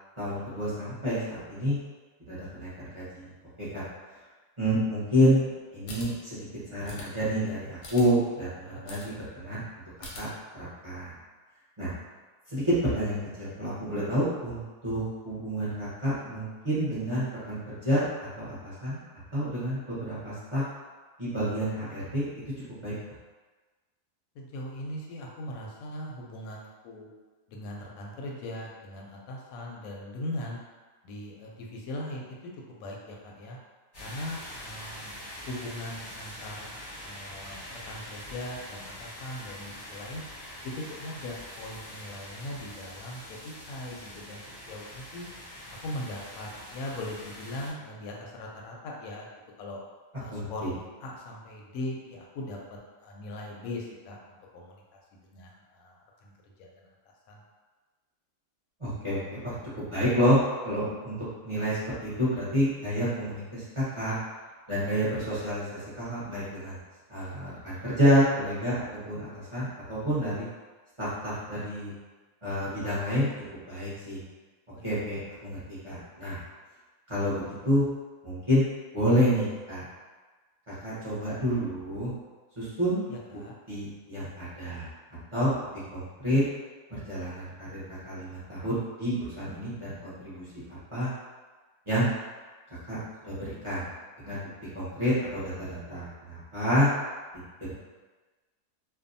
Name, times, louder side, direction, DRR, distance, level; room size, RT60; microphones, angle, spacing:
voice 1, 0.2-1.8 2.3-3.3 3.7-3.8 4.6-6.4 6.7-9.6 10.2-11.1 11.8-11.9 12.5-19.0 19.3-20.6 21.2-22.2 22.8-22.9 50.3-50.7 58.8-59.5 59.9-60.4 60.6-61.1 61.4-64.2 64.7-66.8 67.1-70.5 71.0-71.9 72.4-73.3 73.7-74.2 74.8-76.4 77.1-77.9 78.2-78.6 78.9-79.9 80.7-82.1 82.6-83.0 83.7-84.9 85.3-85.6 85.9-86.4 86.9-91.1 91.9-92.1 92.9-93.0 93.2-93.9 94.2-94.5 94.7-96.9 97.6-97.7, equal, 35° right, -12 dB, 0.5 m, -28 dB
sound 1, 5.8-6.1 6.9-7.0 7.8-8.0 8.9-9.1 10.0-10.2, left 2 dB, 90° left, 1.2 m, -42 dB
voice 2, 24.4-27.1 27.5-30.6 31.0-32.4 32.8-33.6 34.0-35.1 35.5-36.7 37.0-40.2 40.6-45.3 45.8-49.3 49.6-49.8 50.2-54.2 54.5-56.3 56.6-56.7 57.3-57.4 74.7-74.9 83.1-83.5, left 1 dB, 70° left, -1 dB, 0.9 m, -40 dB
sound 2, 33.9-47.7, left 1 dB, 30° left, 0.7 m, -44 dB
2.6 x 2.2 x 2.6 m, 1.3 s
omnidirectional pair, 1.7 m